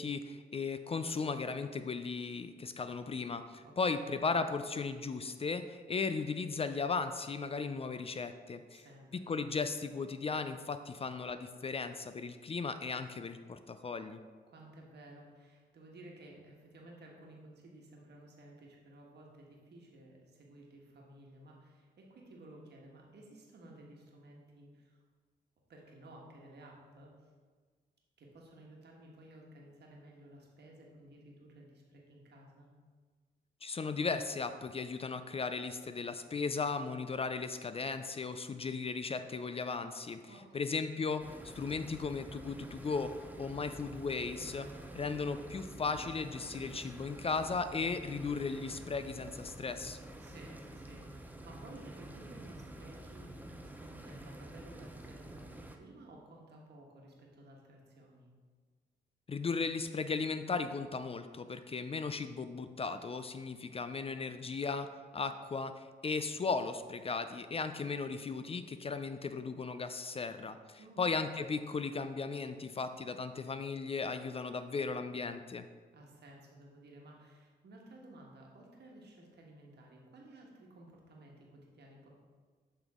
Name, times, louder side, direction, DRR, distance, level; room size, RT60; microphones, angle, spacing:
voice 1, 0.0-8.9 9.3-14.2 33.6-40.2 40.5-43.1 43.4-50.0 59.3-64.9 65.1-75.7, left 4 dB, 30° left, 10 dB, 0.4 m, -36 dB
voice 2, 3.6-3.9 8.7-9.3 14.5-25.0 25.7-27.3 28.2-32.7 40.3-40.7 50.2-58.3 70.7-71.0 71.3-71.4 75.9-82.1, right 1 dB, 65° right, -1 dB, 1.3 m, -55 dB
sound 1, 41.2-55.8, right 1 dB, 10° right, 0.6 m, -48 dB
7.9 x 3.6 x 3.6 m, 1.5 s
cardioid pair, 60°, 19 cm